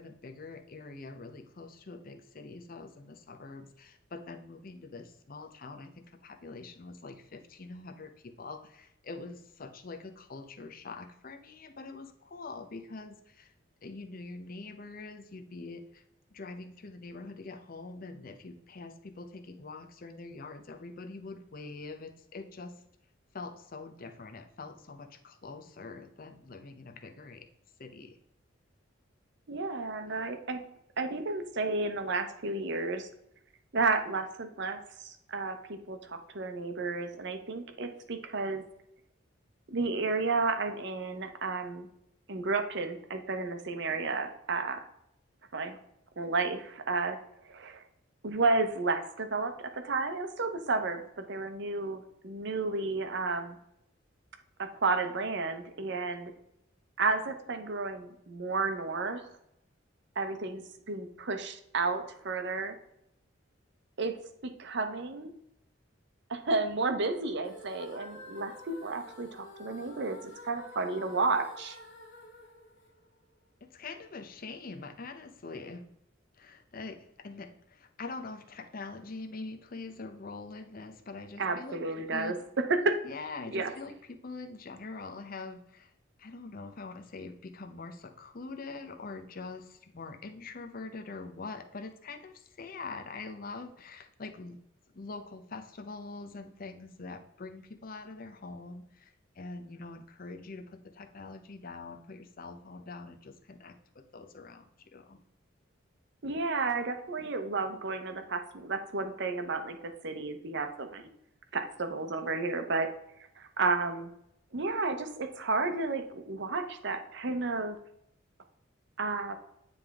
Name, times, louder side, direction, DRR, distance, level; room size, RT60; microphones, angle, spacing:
voice 1, 0.0-13.5 13.8-16.0 16.3-22.7 23.3-27.5 27.8-28.2 73.7-75.9 76.3-81.8 82.1-82.4 83.0-85.9 86.2-94.6 94.9-105.2, left 3 dB, 50° left, 6 dB, 0.7 m, -44 dB
voice 2, 29.5-30.6 31.0-33.1 33.7-38.6 39.7-41.9 42.3-44.9 45.5-45.8 46.2-47.2 47.4-47.8 48.2-53.6 54.6-56.3 57.0-59.3 60.2-62.7 64.0-64.2 64.4-65.3 66.3-71.8 81.4-82.3 82.7-83.0 83.5-83.7 106.2-111.0 111.5-112.9 113.4-114.1 114.5-117.8 119.0-119.4, right 3 dB, 60° right, 7 dB, 0.8 m, -32 dB
sound 1, 67.4-73.5, left 1 dB, 65° left, 1.5 m, -50 dB
9.4 x 3.5 x 3.5 m, 0.78 s
head